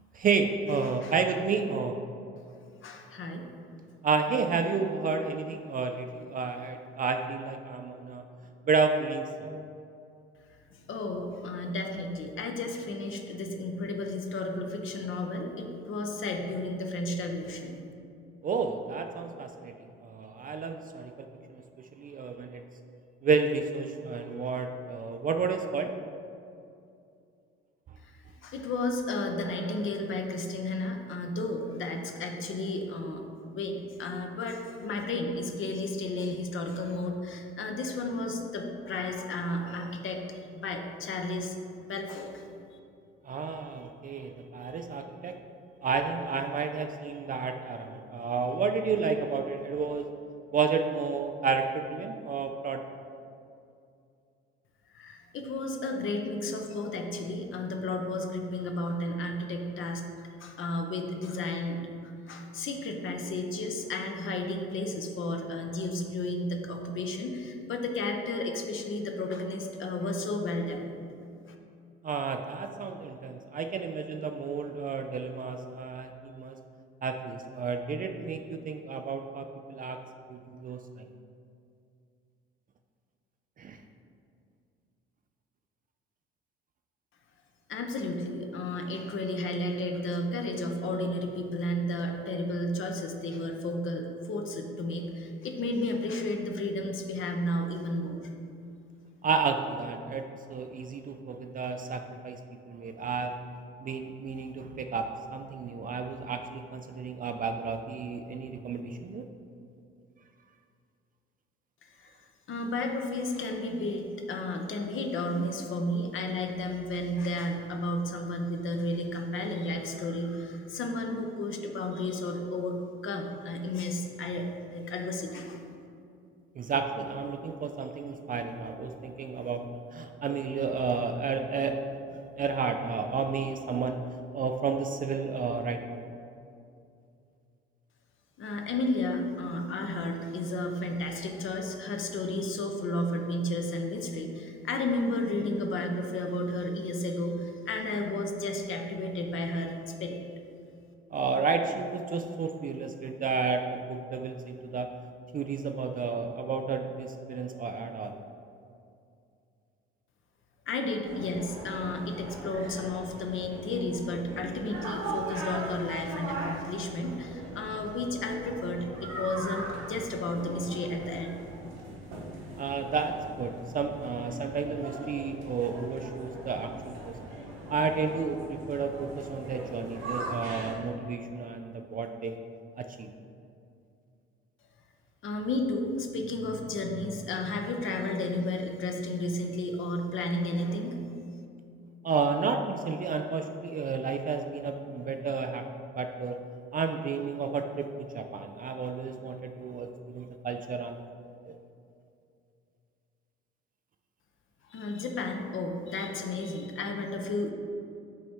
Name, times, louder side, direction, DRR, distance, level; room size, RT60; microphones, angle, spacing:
voice 1, 0.1-2.0 4.0-8.2 8.7-9.5 18.4-19.7 20.0-21.6 22.0-22.6 23.2-25.9 43.2-45.3 45.8-50.1 50.5-52.8 72.0-76.6 77.0-80.0 80.3-81.1 83.6-83.8 99.2-100.2 100.5-102.4 102.7-103.4 103.8-109.2 126.6-131.8 132.4-134.0 134.3-136.0 151.1-154.9 155.3-158.2 172.6-177.2 177.7-182.4 182.8-183.1 192.0-195.6 196.0-196.4 196.7-201.0 201.5-201.6, right 5 dB, 30° right, 6 dB, 0.4 m, -31 dB
voice 2, 0.8-1.1 2.8-3.4 10.7-17.8 28.4-41.6 41.9-42.4 54.9-70.9 71.5-71.6 87.7-98.2 112.0-112.1 112.5-122.8 123.0-125.6 138.4-150.2 160.7-171.4 185.2-191.0 204.7-207.5, left 2 dB, 45° left, 3 dB, 0.9 m, -33 dB
sound 1, 161.0-180.8, right 2 dB, 65° right, 1.5 m, -40 dB
6.1 x 4.2 x 4.5 m, 2.5 s
figure-of-eight pair, 55°, 30 cm